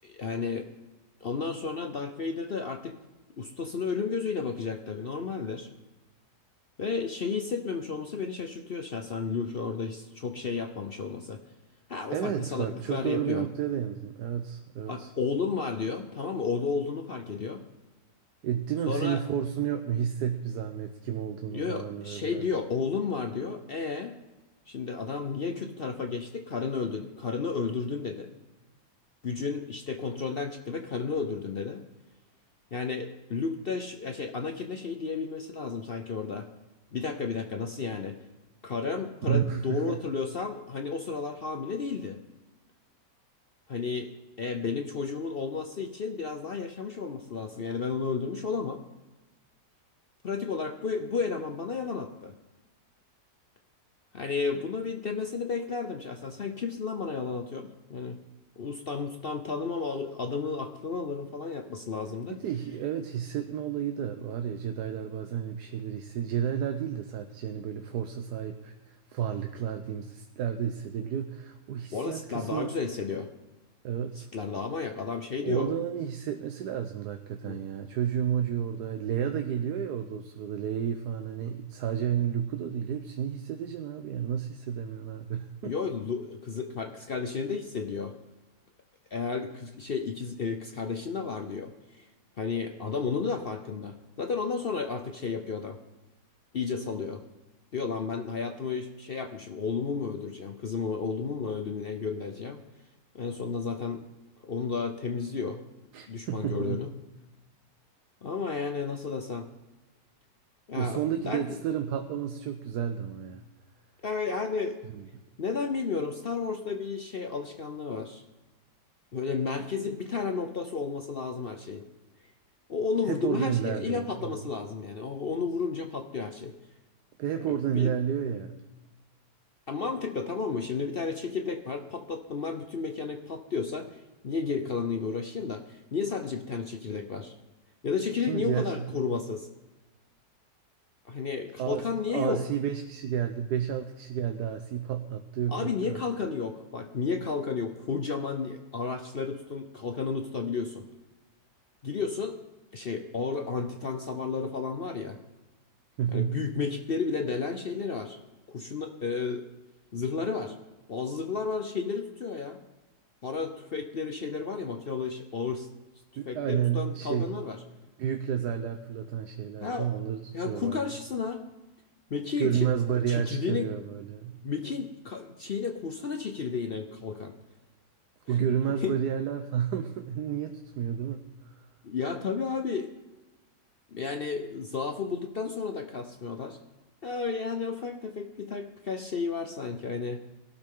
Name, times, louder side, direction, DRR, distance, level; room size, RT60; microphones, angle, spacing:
voice 1, 0.0-0.7 1.2-3.0 3.4-5.7 6.8-11.4 11.9-13.5 14.9-17.7 18.9-19.2 21.5-24.2 24.7-28.3 29.2-31.9 32.7-36.5 36.9-38.2 38.6-42.2 43.7-48.8 50.2-52.3 54.1-58.2 58.6-62.4 71.9-73.3 74.2-75.8 77.4-77.6 85.6-88.1 89.1-92.1 92.4-95.8 96.5-97.2 97.7-102.6 103.1-104.0 104.4-105.6 106.1-106.9 108.2-109.5 110.7-111.4 114.0-114.8 115.4-118.2 119.1-121.9 122.7-126.5 127.5-127.9 129.7-137.3 137.8-139.5 141.0-142.4 145.5-150.9 151.8-152.4 152.7-155.2 156.1-158.2 158.5-159.4 159.9-160.6 160.9-162.6 163.2-165.7 166.3-167.6 169.6-169.9 170.3-171.4 172.1-173.7 174.4-177.4 178.3-179.0 181.8-182.9 183.9-186.6 187.0-190.2, left 5 dB, 55° left, 6 dB, 0.7 m, -32 dB
voice 2, 12.1-15.1 18.4-22.5 39.3-40.0 62.3-68.7 69.1-72.7 73.8-74.3 75.4-85.7 105.9-106.8 110.7-113.4 114.9-115.1 123.1-124.4 127.2-128.5 138.3-138.9 141.6-141.8 142.1-146.0 156.0-156.3 166.2-167.3 168.0-170.8 172.4-174.4 178.3-181.3, right 9 dB, 70° right, 6 dB, 1.3 m, -31 dB
18.0 x 12.5 x 3.8 m, 1.1 s
omnidirectional pair, 1.8 m